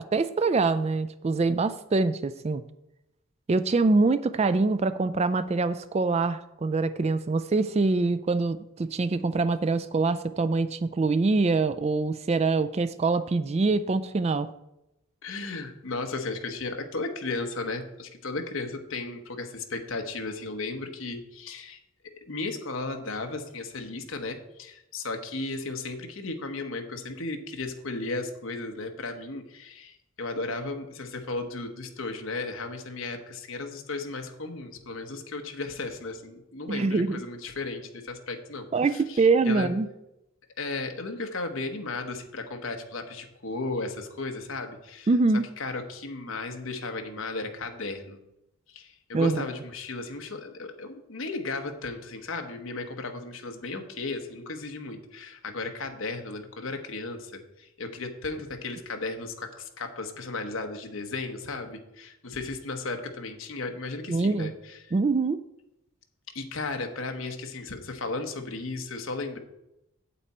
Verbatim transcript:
até estragar, né? Tipo, usei bastante, assim. Eu tinha muito carinho para comprar material escolar quando eu era criança. Não sei se quando tu tinha que comprar material escolar, se a tua mãe te incluía ou se era o que a escola pedia e ponto final. Nossa, assim, acho que eu tinha. Toda criança, né? Acho que toda criança tem um pouco essa expectativa, assim. Eu lembro que minha escola ela dava, assim, essa lista, né? Só que, assim, eu sempre queria ir com a minha mãe, porque eu sempre queria escolher as coisas, né? Pra mim, eu adorava. Se você falou do, do estojo, né? Realmente, na minha época, assim, eram os estojos mais comuns, pelo menos os que eu tive acesso, né? Assim, não lembro de coisa muito diferente nesse aspecto, não. Ai, que Eu pena. lembro, é, eu lembro que eu ficava bem animado, assim, pra comprar, tipo, lápis de cor, essas coisas, sabe? Só que, Uhum. cara, o que mais me deixava animado era caderno. Eu gostava de Uhum. mochila, assim, mochila, eu, eu nem ligava tanto, assim, sabe? Minha mãe comprava umas mochilas bem ok, assim, nunca exigi muito. Agora, caderno, eu lembro que quando eu era criança, eu queria tanto daqueles cadernos com as capas personalizadas de desenho, sabe? Não sei se isso na sua época também tinha, imagino que sim, né? Tinha. Uhum. E, cara, pra mim, acho que assim, você falando sobre isso, eu só lembrei.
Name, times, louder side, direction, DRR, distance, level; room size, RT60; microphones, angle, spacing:
voice 1, 0.1-2.6 3.5-14.5 36.7-37.2 38.7-39.9 45.1-45.4 49.1-49.5 64.1-64.5 64.9-65.4, right 3 dB, 30° right, 13 dB, 0.3 m, -24 dB
voice 2, 15.2-21.8 22.3-39.7 40.6-45.1 45.6-48.2 48.7-64.9 66.3-69.4, left 3 dB, 60° left, 5 dB, 1.2 m, -35 dB
8.4 x 8.3 x 4.3 m, 0.87 s
head